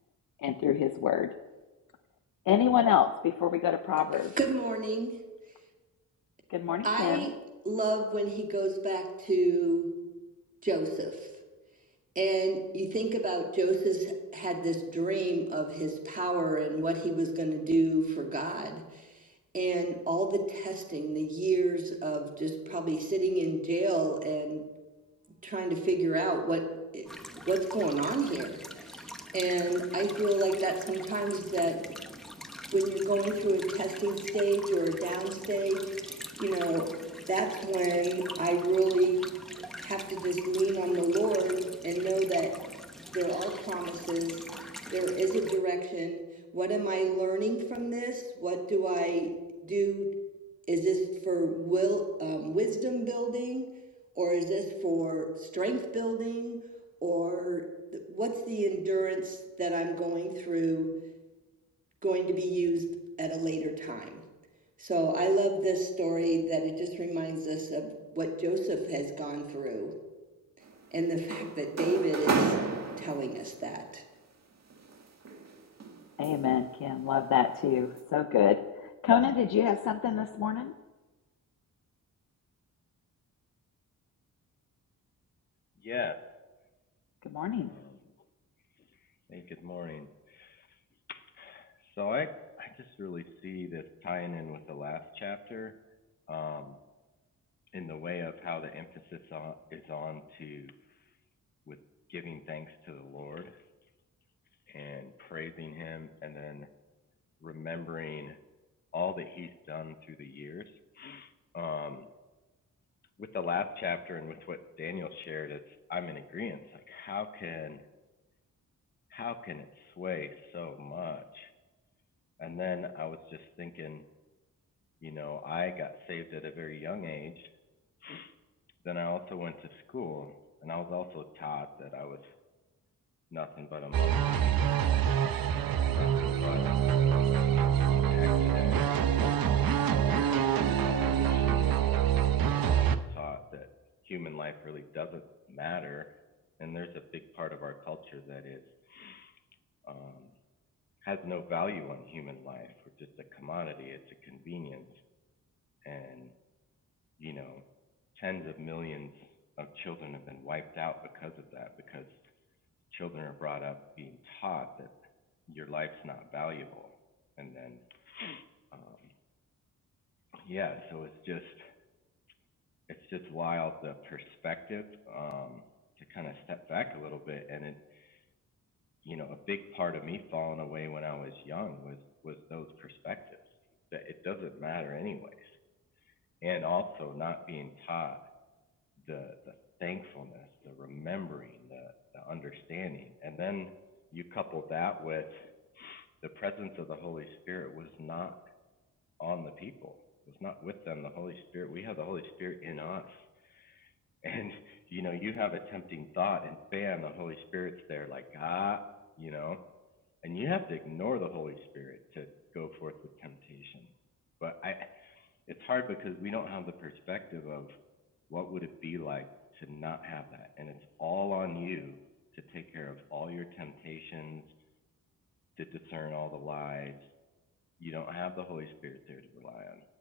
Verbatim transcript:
and through his word. Anyone else before we go to Proverbs? Good morning. Good morning, Kim. I love when he goes back to Joseph. And you think about Joseph had this dream of his power and what he was going to do for God. And all the testing, the years of just probably sitting in jail and trying to figure out what what's going on here. And I feel like that sometimes that when you're going through a testing stage or a down stage, you know, that's when I really have to just lean on the Lord and know that there are promises, there is a direction. What am I learning from this? What do I do? Is this for will, um, wisdom building, or is this for strength building, or what's the endurance that I'm going through going to be used at a later time? So I love this story that it just reminds us of what Joseph has gone through and the fact that David is telling us that. Amen, Kim. Love that too. So good. Conan, did you have something this morning? Yes. Good morning. Hey, good morning. So I, I just really see this tying in with the last chapter um, in the way of how the emphasis on, is on to with giving thanks to the Lord and praising him, and then remembering all that he's done through the years. Um, with the last chapter and with what Daniel shared, it's, I'm in agreement. Like, how can, how can it sway so much? And then I was just thinking, you know, I got saved at a very young age. Then I also went to school, and I was also taught that I was nothing but a monkey. Nothing but taught that human life really doesn't matter, and there's a big part of our culture that is um, has no value on human life. We're just a commodity. It's a convenience. And, you know, tens of millions of children have been wiped out because of that, because children are brought up being taught that your life's not valuable. And then, um, yeah, so it's just, it's just wild, the perspective, um, to kind of step back a little bit. And it, you know, a big part of me falling away when I was young was, was those perspectives, that it doesn't matter anyways. And also not being taught the, the thankfulness, the remembering, the, the understanding. And then you couple that with the presence of the Holy Spirit was not on the people. It was not with them, the Holy Spirit. We have the Holy Spirit in us. And, you know, you have a tempting thought and bam, the Holy Spirit's there like, ah, you know, and you have to ignore the Holy Spirit to go forth with temptation. But I, it's hard because we don't have the perspective of what would it be like to not have that. And it's all on you to take care of all your temptations, to discern all the lies. You don't have the Holy Spirit there to rely on.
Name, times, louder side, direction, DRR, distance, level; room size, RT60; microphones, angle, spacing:
voice 1, 0.4-1.4 2.5-4.3 6.5-7.2 76.2-80.7 87.2-87.7, left 10 dB, 75° left, 9 dB, 0.6 m, -27 dB
voice 2, 4.4-5.2 6.8-7.3 7.7-9.9 10.6-11.2 12.2-19.1 19.5-24.6 25.4-26.6 26.9-27.1 27.5-29.0 29.3-31.8 32.7-36.9 37.3-39.2 39.8-42.5 43.1-44.4 44.9-46.2 46.5-49.3 49.6-50.1 50.7-53.7 54.2-56.6 57.0-57.6 57.9-60.9 62.0-62.8 63.2-64.2 64.8-69.9 70.9-72.6 73.0-74.0, right 2 dB, 25° right, 2 dB, 2.2 m, -30 dB
creek long, 27.1-45.6, equal, ahead, 1.0 m, -44 dB
sound 1, 70.6-73.6 74.7-76.6 77.1-77.3 77.8-78.0, right 4 dB, 50° right, 1.8 m, -33 dB
voice 3, 85.8-86.2 87.6-88.1 89.3-90.7 91.1-92.3 92.6-95.7 96.3-96.8 97.7-100.7 101.7-101.8 102.1-103.6 104.7-106.7 107.4-108.4 108.9-110.6 110.9-112.1 113.2-117.8 119.1-121.5 122.4-124.0 125.0-127.5 128.0-128.3 128.8-132.3 133.3-134.5 135.9-136.7 137.6-137.8 138.1-139.1 140.0-142.3 142.6-143.7 144.0-145.2 145.5-146.1 146.6-148.6 148.9-149.3 149.8-150.3 151.0-152.7 153.0-154.9 155.8-156.3 157.2-157.6 158.2-159.3 159.6-162.0 162.9-164.9 165.5-166.9 167.4-167.8 168.1-168.4 168.7-169.1 170.3-171.7 173.0-175.6 176.0-178.2 179.0-182.0 182.2-183.2 183.9-185.5 186.4-188.2 189.1-189.5 189.8-193.7 194.1-196.1 196.4-198.4 199.2-200.0 200.4-203.9 204.2-208.8 209.2-209.6 210.2-212.3 212.5-212.9 213.2-213.9 214.4-217.8 218.3-219.2 219.5-222.0 222.3-224.4 225.6-227.0 227.8-229.8, left 6 dB, 30° left, 9 dB, 0.7 m, -39 dB
sound 2, 133.9-143.0, right 9 dB, 90° right, 0.9 m, -26 dB
17.0 x 7.4 x 8.9 m, 1.2 s
wide cardioid pair, 160°, 34 cm